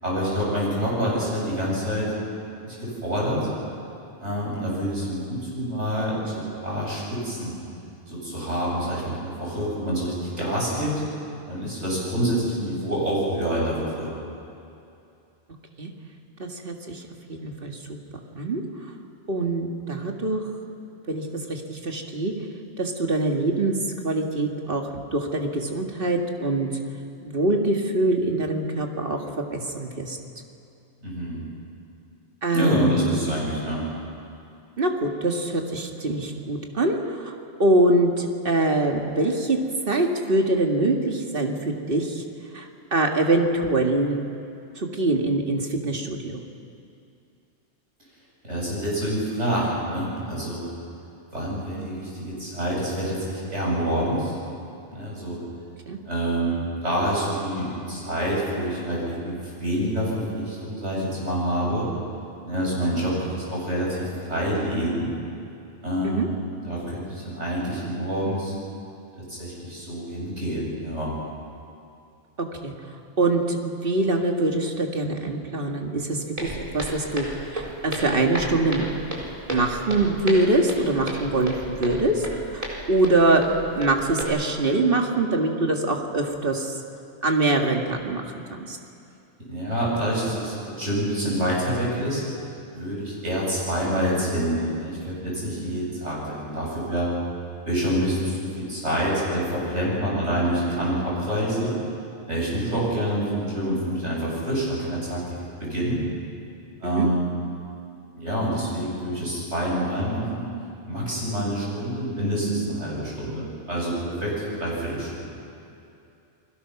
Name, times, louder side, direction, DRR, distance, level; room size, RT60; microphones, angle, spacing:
voice 1, 0.0-2.1 2.6-3.5 4.2-7.5 8.1-10.9 11.4-14.1 31.0-31.4 32.5-33.8 48.4-50.7 51.3-54.4 54.9-55.4 56.1-61.9 62.5-64.0 64.3-65.2 65.8-66.3 66.6-68.5 69.3-71.1 89.5-92.2 92.7-97.1 97.7-101.8 102.3-106.0 106.8-107.3 108.2-110.5 110.9-115.3, equal, 70° right, -5 dB, 8.5 m, -27 dB
voice 2, 16.4-17.0 17.3-18.0 18.3-18.6 19.3-20.4 21.1-22.3 22.8-23.8 24.0-26.7 27.2-30.2 32.4-33.3 34.8-39.6 39.9-42.2 42.5-44.2 44.8-46.4 55.9-56.0 66.0-66.3 72.6-72.7 73.2-77.3 77.5-78.9 79.5-82.3 82.5-83.4 83.8-86.8 87.2-88.2 88.5-88.8 106.8-107.1, right 2 dB, 50° right, 2 dB, 2.2 m, -24 dB
Walk footsteps, 76.4-84.2, equal, 30° right, 4.4 m, -34 dB
30.0 x 20.5 x 6.0 m, 2.6 s
omnidirectional pair, 1.2 m